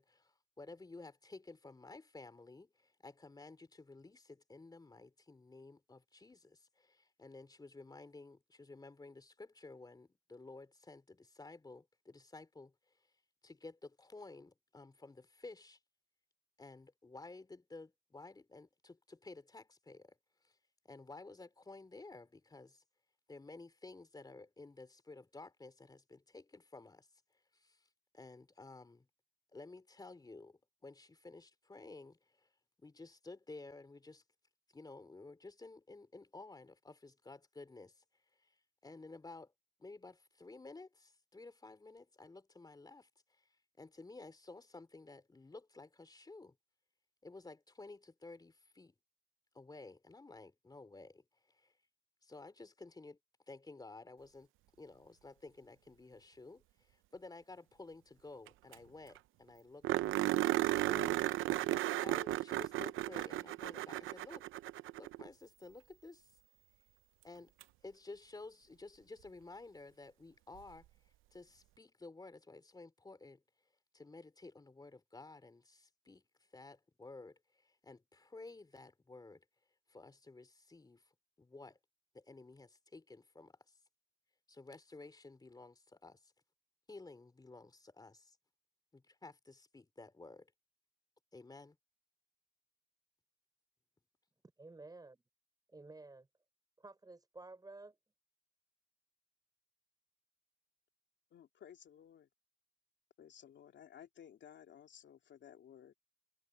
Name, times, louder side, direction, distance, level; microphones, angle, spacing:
voice 1, 0.0-12.9 13.4-15.8 16.6-20.2 20.4-20.6 20.8-22.8 23.3-27.1 27.5-27.9 28.1-29.1 29.5-32.5 32.8-34.2 34.7-38.0 38.4-39.5 39.8-43.5 43.8-46.6 47.2-48.9 49.5-51.7 52.2-53.2 53.5-54.5 54.8-61.2 62.0-64.4 65.0-66.3 67.2-67.5 67.8-70.9 71.3-73.4 73.9-76.2 76.5-79.4 79.9-81.1 81.4-81.8 82.1-83.7 84.5-86.3 86.9-88.4 88.9-90.5 91.3-91.8, left 3 dB, 20° left, 3.1 m, -53 dB
sound 1, 58.5-58.6 58.7-58.8 59.1-59.2 59.8-65.3 67.6-67.7 70.5-70.6, right 16 dB, 85° right, 0.6 m, -34 dB
voice 2, 94.6-95.2 95.7-96.3 96.8-98.0, right 2 dB, 20° right, 5.9 m, -53 dB
voice 3, 101.3-102.3 103.2-106.0, left 9 dB, 65° left, 2.7 m, -57 dB
cardioid pair, 90°, 20 cm